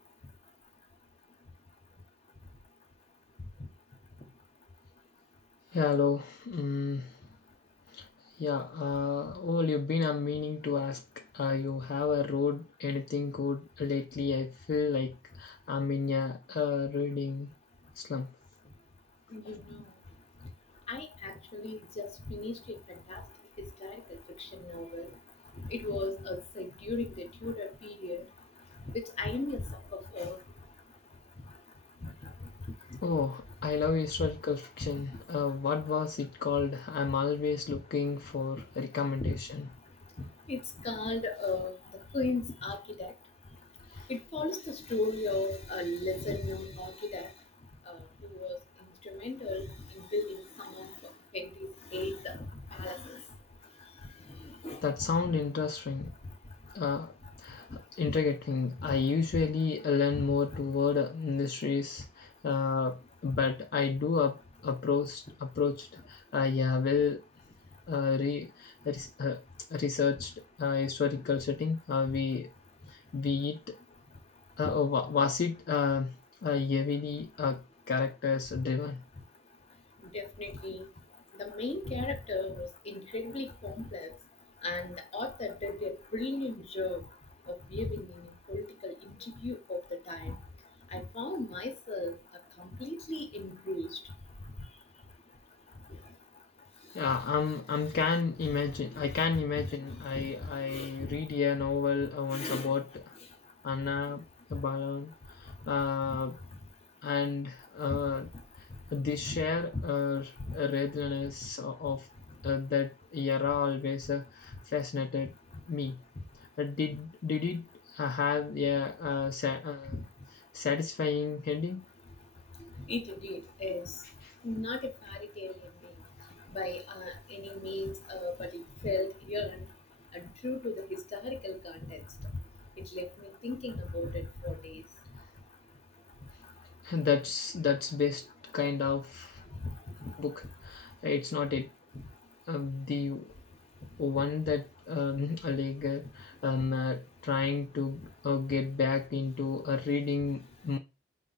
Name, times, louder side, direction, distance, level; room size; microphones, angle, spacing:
voice 1, 5.7-7.2 7.9-17.5 18.0-18.3 33.0-39.6 43.9-44.0 54.8-56.1 56.7-67.2 67.9-69.4 69.7-70.3 70.6-72.5 72.9-73.8 74.6-76.1 76.4-79.0 96.9-103.0 103.6-106.4 107.0-108.3 108.6-112.1 112.4-115.3 115.7-116.0 116.6-120.0 120.3-121.9 124.2-124.3 136.8-138.3 138.5-139.4 140.2-141.7 142.5-143.3 144.0-150.8, left 5 dB, 50° left, 0.3 m, -31 dB
voice 2, 19.3-19.8 20.9-22.8 23.1-23.2 23.8-24.0 24.6-25.1 25.7-28.2 29.2-29.6 29.9-30.4 34.2-34.3 39.2-39.3 40.5-40.6 40.8-41.7 42.1-43.1 44.3-47.3 47.9-48.0 48.3-48.6 49.1-49.6 50.0-50.9 51.3-52.3 52.7-53.2 54.6-54.8 80.1-80.9 81.4-84.1 84.6-87.0 87.7-88.9 89.4-89.8 90.1-90.4 90.9-92.1 92.6-93.9 100.1-100.2 100.7-100.9 102.3-102.7 119.9-120.0 122.9-123.8 124.4-124.8 125.1-125.5 126.5-129.6 130.1-132.0 132.9-134.8, left 2 dB, 35° left, 0.7 m, -36 dB
4.8 x 2.1 x 3.9 m
head